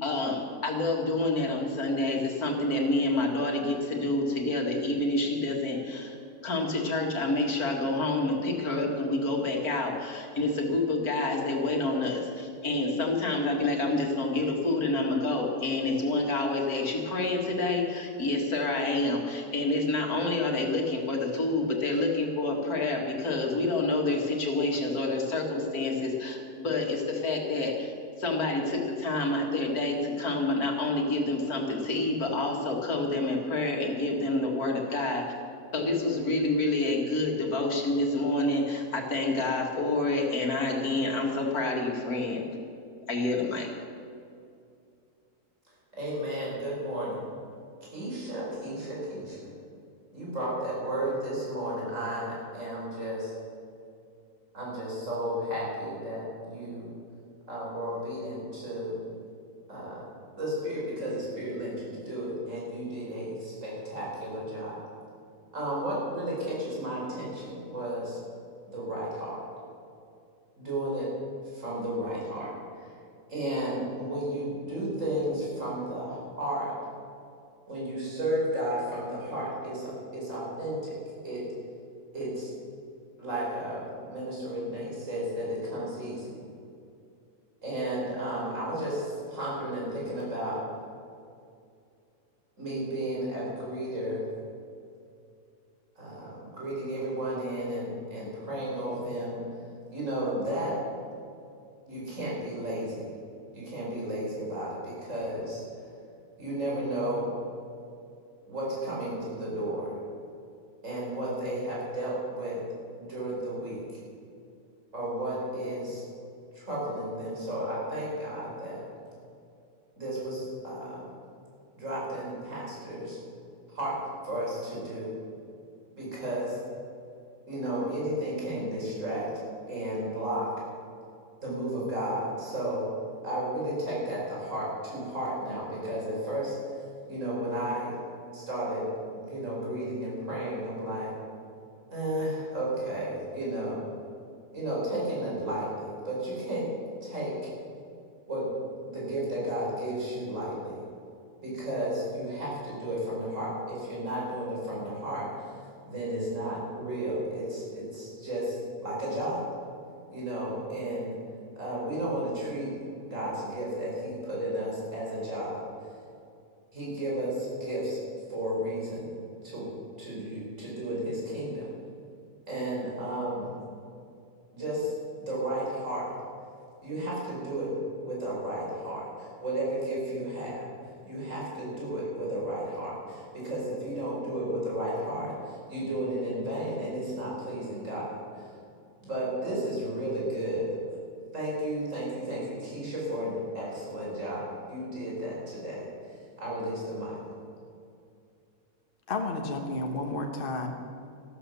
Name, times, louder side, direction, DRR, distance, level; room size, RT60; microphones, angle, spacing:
voice 1, 0.0-6.2 6.4-35.3 35.7-42.4 43.1-43.7, left 2 dB, 65° left, 0 dB, 2.6 m, -28 dB
voice 2, 45.9-47.2 47.9-49.5 50.1-53.3 54.5-56.9 57.5-59.0 59.7-60.0 60.3-64.8 65.5-68.2 68.7-69.4 70.6-71.1 71.4-72.9 73.3-76.7 77.7-81.0 81.2-81.4 82.1-82.5 83.2-86.3 87.6-90.6 92.6-94.2 96.0-99.4 99.9-100.8 101.8-103.1 103.5-105.6 106.4-107.3 108.5-110.0 110.8-112.6 113.0-113.8 114.9-116.0 116.5-118.8 120.0-121.0 121.7-123.2 123.7-124.0 124.2-125.1 126.0-126.6 127.5-129.4 129.7-130.5 131.4-132.8 133.2-137.9 138.3-138.9 139.2-141.1 141.9-143.8 144.5-146.7 147.0-147.5 148.3-148.5 148.9-150.8 151.4-155.6 155.8-159.4 160.1-161.2 161.6-162.7 163.1-165.6 166.7-168.0 168.3-169.1 169.4-169.7 170.0-171.7 172.5-173.5 174.5-174.9 175.2-176.1 176.8-177.7 178.0-180.7 181.0-188.4 189.0-190.7 191.3-195.8 196.4-197.2, right 1 dB, 50° right, -6 dB, 5.5 m, -33 dB
voice 3, 199.1-200.7, left 2 dB, 35° left, 3 dB, 1.4 m, -31 dB
14.0 x 13.0 x 7.0 m, 2.5 s
omnidirectional pair, 1.7 m